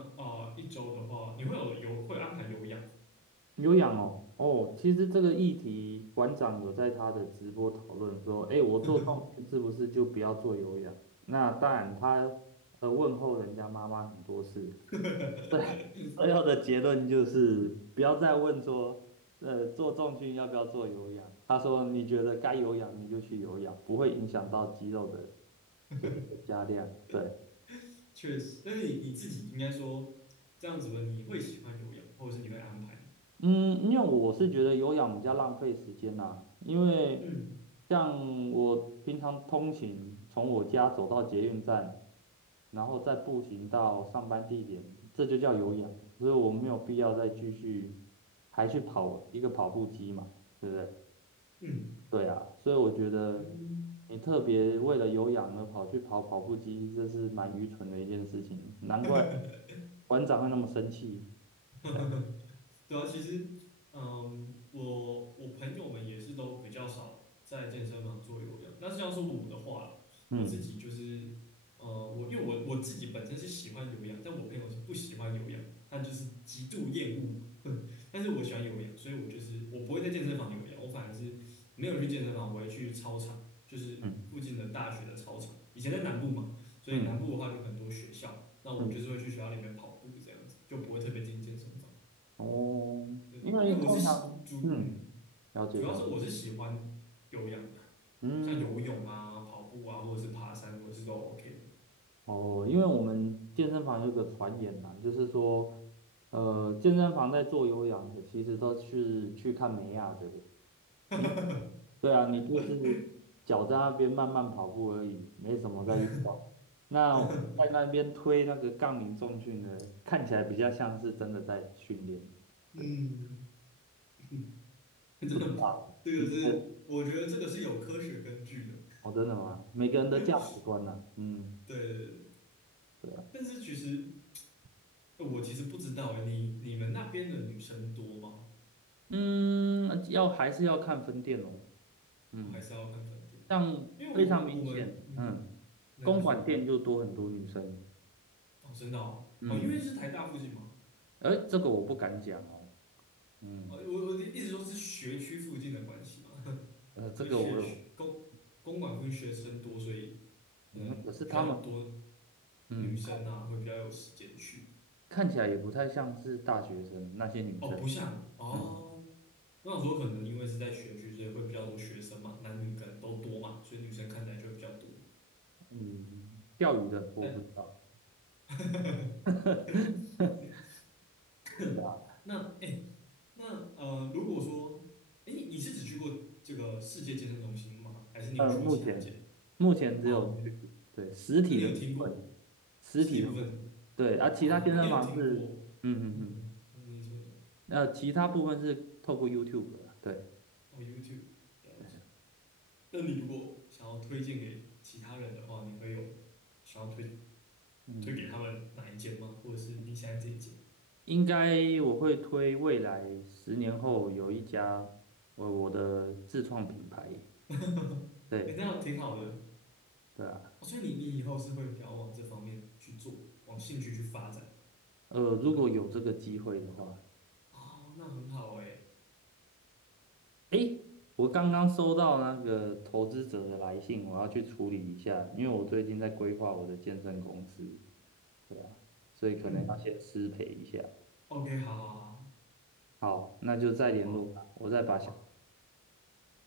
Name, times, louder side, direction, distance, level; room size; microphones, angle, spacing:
voice 1, 0.0-2.9 8.8-9.2 14.9-16.1 25.9-26.3 27.7-30.1 30.6-33.1 37.2-37.6 51.6-51.9 53.4-54.0 59.0-59.8 61.8-62.3 62.9-63.5 63.9-67.2 67.5-71.3 71.8-83.4 83.7-91.9 93.3-95.0 95.8-96.9 97.3-97.9 98.4-101.7 111.1-111.6 112.5-113.0 115.9-116.3 117.1-117.6 122.7-123.4 124.3-124.5 125.2-125.6 126.0-126.6 126.9-128.8 130.1-130.5 131.7-132.3 133.3-134.1 135.2-138.5 142.4-143.4 144.0-145.4 146.0-146.4 148.6-149.2 149.5-150.7 153.7-156.7 157.2-158.2 158.6-160.1 160.7-161.9 162.8-164.7 167.6-169.1 169.6-175.0 177.2-177.4 178.5-179.1 179.7-179.9 180.4-180.5 181.4-181.8 182.2-182.8 183.4-184.9 185.3-189.1 190.0-190.5 191.5-192.2 193.0-193.6 194.4-195.6 196.1-197.4 200.7-201.2 201.6-201.9 202.9-206.2 206.7-207.2 208.0-210.6 217.5-218.0 218.5-219.4 220.6-224.5 227.5-228.8 239.4-239.8 241.3-242.3 244.1-244.2, left 1 dB, 30° left, 2.5 m, -40 dB
voice 2, 3.6-9.2 9.5-10.9 11.3-12.4 12.8-14.7 15.5-15.8 16.2-19.0 19.4-25.3 26.5-27.3 33.4-37.2 37.9-42.0 42.7-47.9 48.5-50.3 50.6-50.9 52.1-53.4 54.1-59.2 60.1-61.2 61.9-62.0 70.3-70.6 84.0-84.2 86.9-87.1 88.8-88.9 92.4-94.3 94.6-94.9 95.5-96.0 98.2-98.7 102.3-105.8 106.3-110.4 111.2-111.3 112.0-113.0 113.5-116.4 116.9-117.3 117.6-122.3 122.8-122.9 125.6-125.8 126.2-126.5 129.0-131.5 133.0-133.3 139.1-141.6 142.3-142.6 143.5-143.9 144.1-144.9 145.2-145.5 146.0-147.8 149.4-149.7 151.2-152.7 153.4-153.8 157.0-157.7 160.7-161.6 162.7-163.0 165.1-167.8 168.5-168.6 175.7-177.7 179.3-180.7 181.8-182.0 188.4-189.1 189.6-190.3 191.0-191.7 192.0-192.1 192.9-193.3 194.0-195.5 195.8-196.3 197.7-200.2 201.8-202.0 207.9-208.3 211.1-214.9 215.4-217.2 218.3-218.5 220.2-220.5 225.1-227.0 230.5-230.8 231.2-237.8 238.5-238.8 239.2-240.9 243.0-245.1, right 4 dB, 70° right, 0.7 m, -31 dB
12.0 x 6.7 x 4.2 m
head